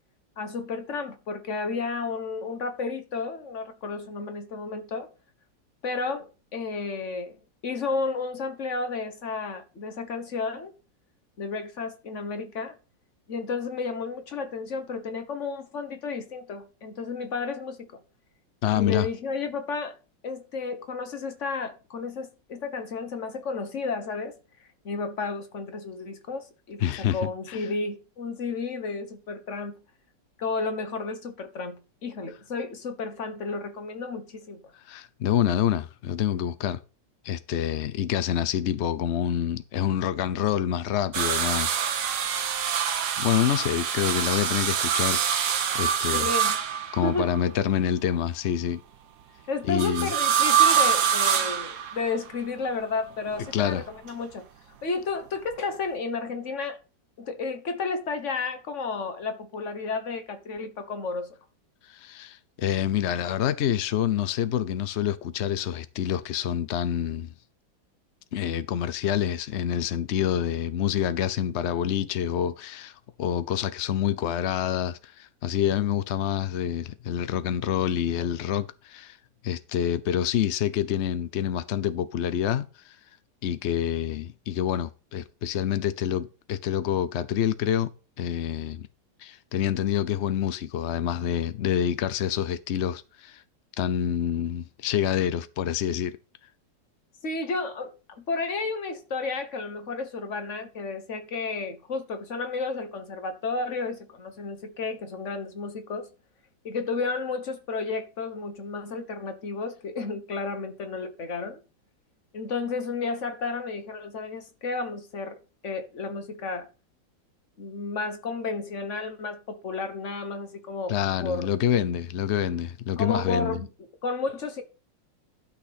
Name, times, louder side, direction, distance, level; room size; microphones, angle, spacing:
voice 1, 0.4-5.1 5.8-7.4 7.6-10.7 11.4-12.7 13.3-18.0 18.7-20.0 20.2-24.3 24.8-29.8 30.4-34.6 46.1-46.6 47.0-47.3 49.5-56.8 57.2-61.3 97.2-106.1 106.6-111.6 112.3-116.7 117.6-120.9 121.2-121.5 123.0-123.7 124.0-124.6, left 4 dB, 45° left, 1.5 m, -32 dB
voice 2, 18.6-19.1 26.8-27.6 34.9-36.8 37.2-42.1 43.2-46.3 46.9-48.8 49.6-50.1 53.5-53.8 61.9-67.3 68.3-72.9 73.2-79.2 79.4-82.9 83.4-87.9 88.2-88.9 89.2-93.4 93.8-96.1 120.9-123.6, left 10 dB, 90° left, 0.6 m, -27 dB
sound 1, 41.1-47.4 49.8-52.3 53.3-54.1 55.5-55.6, right 8 dB, 65° right, 1.5 m, -25 dB
12.0 x 6.0 x 4.2 m
omnidirectional pair, 2.0 m